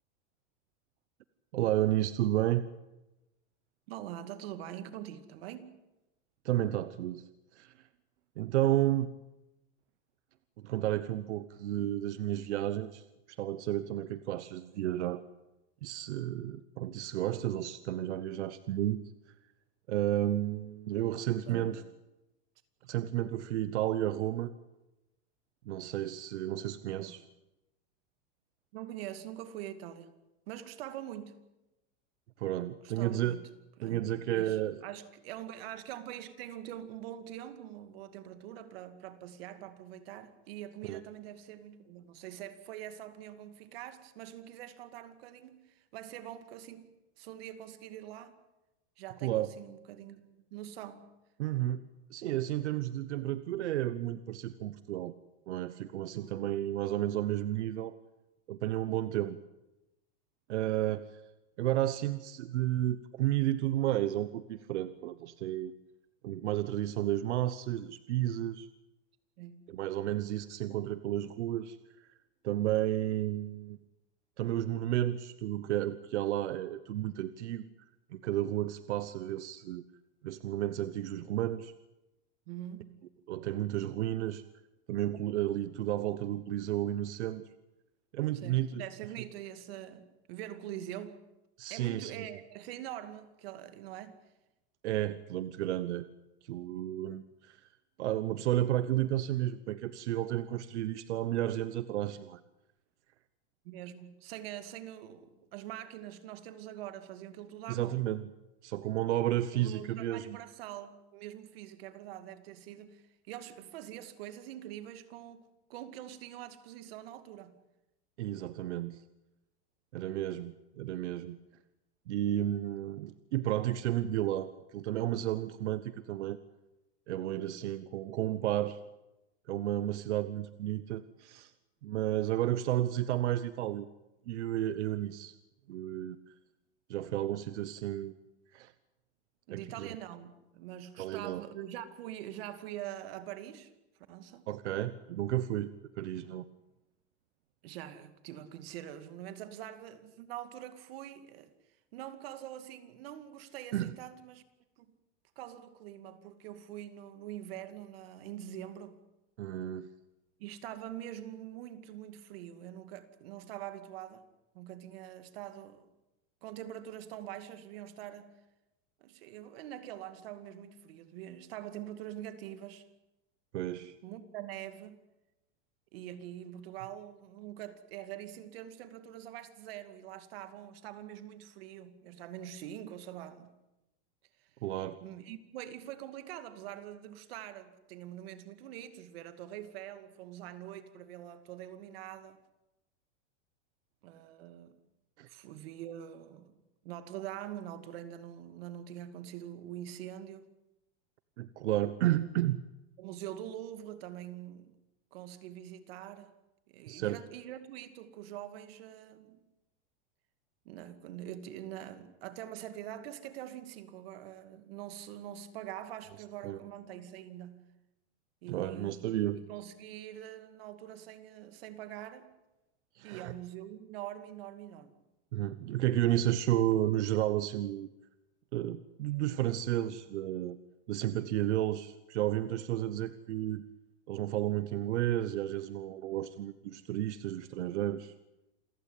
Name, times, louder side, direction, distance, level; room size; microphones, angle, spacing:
voice 1, 1.5-2.7 6.4-7.9 8.4-9.1 10.6-15.2 15.8-19.0 19.9-21.8 22.9-24.5 25.6-27.2 32.4-33.4 33.8-34.8 40.9-41.0 49.2-49.5 51.4-51.8 52.1-55.1 55.5-58.0 58.5-59.4 60.5-61.2 61.6-65.7 66.2-68.7 69.7-72.1 72.4-73.8 74.4-77.7 78.1-79.8 80.2-81.7 83.3-84.4 84.9-87.5 88.1-88.8 91.6-92.2 94.8-96.1 96.4-97.7 98.0-102.4 107.7-108.3 108.6-110.4 118.2-119.0 119.9-121.4 122.1-126.4 127.1-128.8 129.5-131.5 131.8-133.9 134.3-135.3 135.7-136.3 136.9-138.2 138.5-138.7 139.5-140.0 141.0-141.4 144.5-145.7 146.0-146.4 153.7-153.9 159.4-159.9 173.5-174.0 184.6-185.0 195.2-195.3 201.4-202.6 206.9-207.2 216.4-216.6 218.5-219.4 223.0-223.3 225.3-227.9 228.5-230.6 230.9-233.6 234.1-238.1, right 13 dB, 90° right, 1.1 m, -32 dB
voice 2, 3.9-5.7 21.5-21.7 26.9-27.2 28.7-30.1 30.5-31.3 32.8-33.5 33.8-46.9 47.2-48.3 49.0-51.1 56.1-56.4 69.4-69.7 82.5-83.0 88.4-91.2 91.7-94.2 103.6-108.0 109.5-117.6 127.3-127.7 139.5-143.7 144.1-144.4 147.6-151.5 151.9-154.4 154.8-154.9 155.4-159.0 160.4-164.2 164.5-165.9 166.4-168.3 169.0-172.8 174.0-175.0 175.9-183.5 185.0-192.4 194.0-194.7 195.3-196.6 196.8-200.5 203.0-204.7 205.1-206.3 206.7-209.4 210.7-217.7 218.4-219.1 219.5-222.3 223.0-225.0, right 12 dB, 60° right, 2.4 m, -44 dB
28.0 x 15.5 x 9.2 m
supercardioid pair, 165°, 34 cm